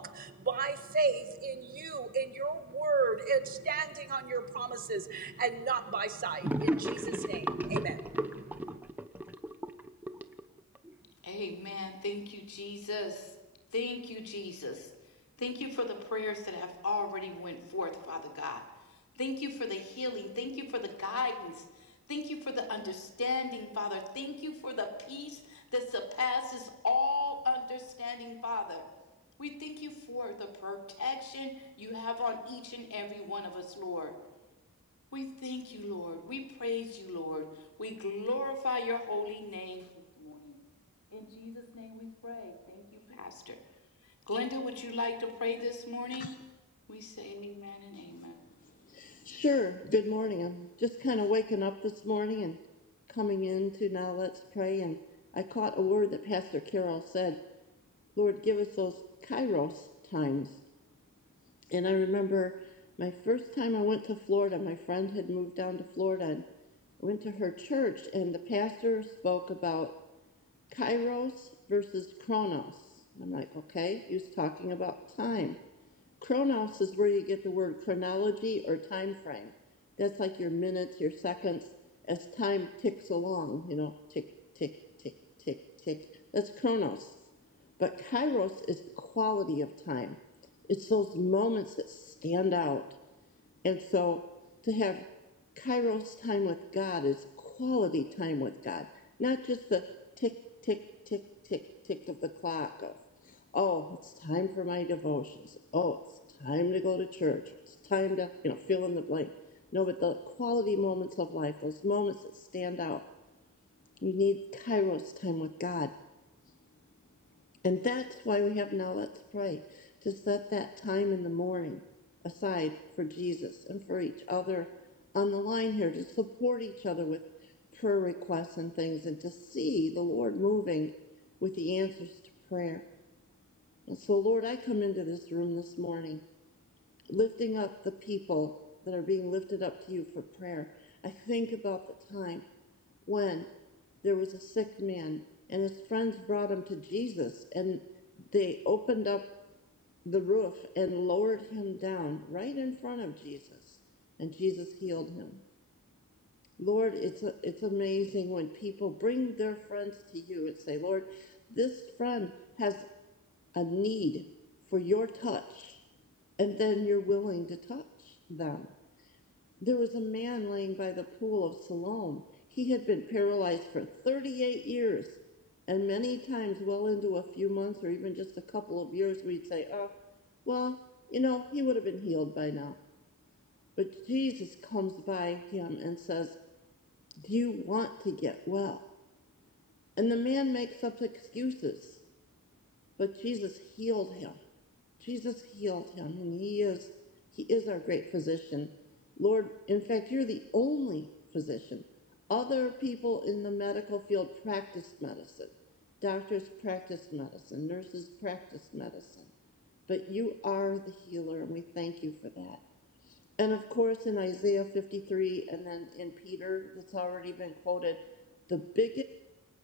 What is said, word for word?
by faith in you, in your word, and standing on your promises, and not by sight. In Jesus' name, amen. Amen. Thank you, Jesus. Thank you, Jesus. Thank you for the prayers that have already went forth, Father God. Thank you for the healing. Thank you for the guidance. Thank you for the understanding, Father. Thank you for the peace that surpasses all understanding, Father. We thank you for the protection you have on each and every one of us, Lord. We thank you, Lord. We praise you, Lord. We glorify your holy name this morning. In Jesus' name we pray. Thank you, Pastor. Glenda, would you like to pray this morning? We say amen and amen. Sure. Good morning. I'm just kind of waking up this morning and coming into Now Let's Pray, and I caught a word that Pastor Carol said, Lord, give us those Kairos times. And I remember my first time I went to Florida, my friend had moved down to Florida, and I went to her church, and the pastor spoke about Kairos versus Chronos. I'm like, okay, he was talking about time. Chronos is where you get the word chronology or time frame. That's like your minutes, your seconds, as time ticks along, you know, tick, tick, tick, tick, tick. That's Chronos. But Kairos is the quality of time. It's those moments that stand out. And so to have Kairos time with God is quality time with God. Not just the tick, tick, tick, tick, tick of the clock of, oh, it's time for my devotions. Oh, it's time to go to church. It's time to, you know, fill in the blank. No, but the quality moments of life, those moments that stand out. We need Kairos time with God. And that's why we have Now Let's Pray, to set that time in the morning aside for Jesus and for each other on the line here, to support each other with prayer requests and things, and to see the Lord moving with the answers to prayer. And so, Lord, I come into this room this morning, lifting up the people that are being lifted up to you for prayer. I think about the time when there was a sick man, and his friends brought him to Jesus, and they opened up the roof and lowered him down right in front of Jesus, and Jesus healed him. Lord, it's a, it's amazing when people bring their friends to you and say, Lord, this friend has a need for your touch, and then you're willing to touch them. There was a man laying by the pool of Siloam. He had been paralyzed for thirty-eight years, and many times well into a few months or even just a couple of years, we'd say, oh, well, you know, he would have been healed by now. But Jesus comes by him and says, do you want to get well? And the man makes up excuses, but Jesus healed him. Jesus healed him, and he is, he is our great physician. Lord, in fact, you're the only physician. Other people in the medical field practice medicine. Doctors practice medicine. Nurses practice medicine. But you are the healer, and we thank you for that. And of course, in Isaiah fifty-three, and then in Peter, that's already been quoted, the biggest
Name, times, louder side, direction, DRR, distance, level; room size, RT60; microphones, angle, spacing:
voice 1, 0.0-8.8, right 4 dB, 40° right, 10 dB, 1.7 m, -33 dB
Gurgling / Sink (filling or washing), 6.5-10.9, right 1 dB, 10° right, 1.0 m, -35 dB
voice 2, 11.2-13.3 13.7-14.9 15.4-18.6 19.2-28.8 29.4-34.1 35.1-37.5 37.8-39.9 40.2-40.6 41.1-43.6 44.3-46.3 46.9-48.4, left 3 dB, 80° left, 5 dB, 3.7 m, -36 dB
voice 3, 48.9-52.6 53.1-55.0 55.3-57.4 58.2-60.6 61.7-66.4 67.0-69.9 70.7-75.6 76.2-79.5 80.0-81.7 82.1-84.3 84.5-84.7 85.0-85.1 85.4-86.0 86.3-87.1 87.8-90.2 90.7-92.9 93.6-94.3 94.6-95.0 95.6-99.9 100.2-100.4 100.6-103.0 103.2-109.3 109.7-113.1 114.0-115.9 117.6-121.8 122.2-124.7 125.1-130.9 131.4-132.2 132.5-132.8 133.9-136.2 137.1-138.6 138.9-142.4 143.1-143.5 144.0-147.8 148.3-149.3 150.1-153.8 154.2-155.4 156.6-162.3 162.6-162.9 163.5-164.3 164.7-165.8 166.4-168.7 169.6-172.2 172.5-175.2 175.7-179.9 180.5-180.8 181.1-182.8 183.8-186.3 187.2-188.8 190.0-192.0 193.0-194.4 195.0-196.9 197.3-198.7 199.2-201.8 202.3-205.5 206.0-209.2 209.9-212.6 213.1-218.0 218.5-219.0, left 3 dB, 35° left, 10 dB, 0.9 m, -32 dB
28.5 x 22.0 x 8.6 m, 1.1 s
head